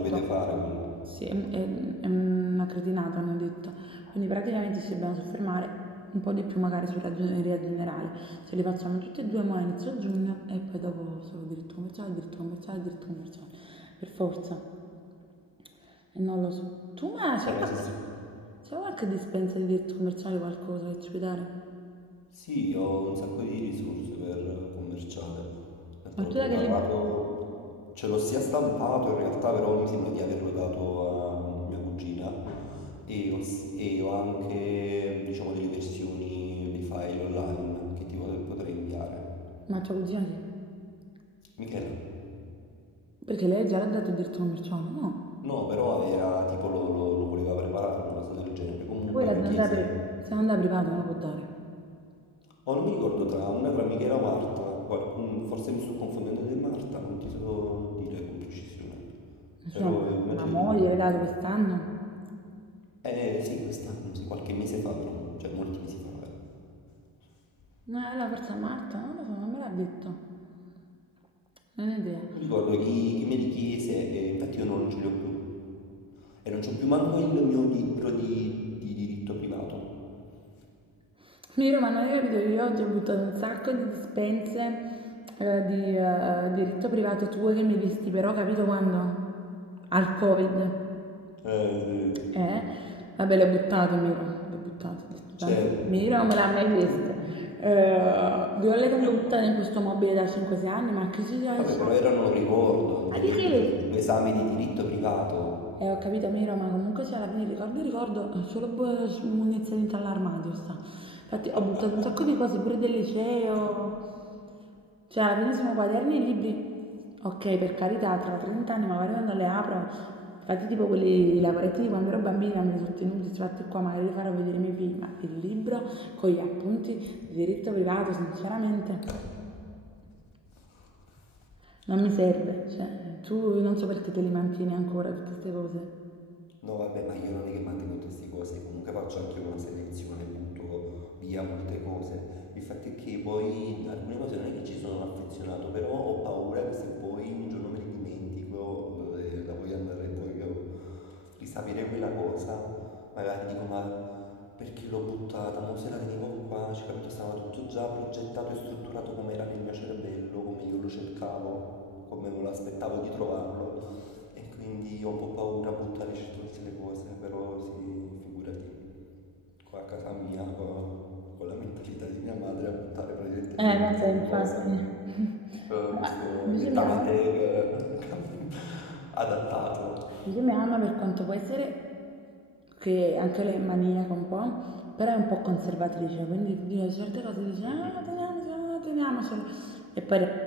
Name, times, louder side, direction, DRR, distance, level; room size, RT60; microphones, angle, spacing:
voice 1, 0.0-0.9 4.1-4.2 17.5-17.8 22.4-25.5 26.0-27.3 28.0-39.3 41.6-42.0 45.4-49.9 52.7-59.0 59.7-60.8 63.0-66.3 72.3-75.4 76.2-79.8 91.4-92.2 95.4-95.9 96.9-97.0 99.0-99.1 101.6-105.6 111.5-112.1 113.5-113.6 129.1-129.2 130.7-130.9 136.6-152.7 153.2-154.3 154.6-161.7 162.1-168.8 169.7-171.0 171.4-174.7 175.7-180.3 187.6-188.1, left 3 dB, 70° left, 1 dB, 1.9 m, -31 dB
voice 2, 1.1-5.8 6.1-14.6 16.1-16.7 17.0-17.7 18.7-21.5 26.2-26.8 39.7-40.4 43.3-45.3 49.1-49.9 50.3-51.5 59.6-60.0 60.3-61.9 67.9-70.3 71.8-72.3 81.2-85.1 85.4-89.2 89.9-90.8 92.3-95.6 95.9-96.9 97.3-101.9 103.1-103.7 105.8-113.9 115.1-116.6 117.2-120.1 120.4-129.1 131.9-135.9 173.6-176.1 176.5-177.1 180.2-181.8 182.8-190.3, right 1 dB, 10° right, 4 dB, 0.8 m, -28 dB
15.5 x 8.2 x 4.6 m, 2.4 s
cardioid pair, 75°, 49 cm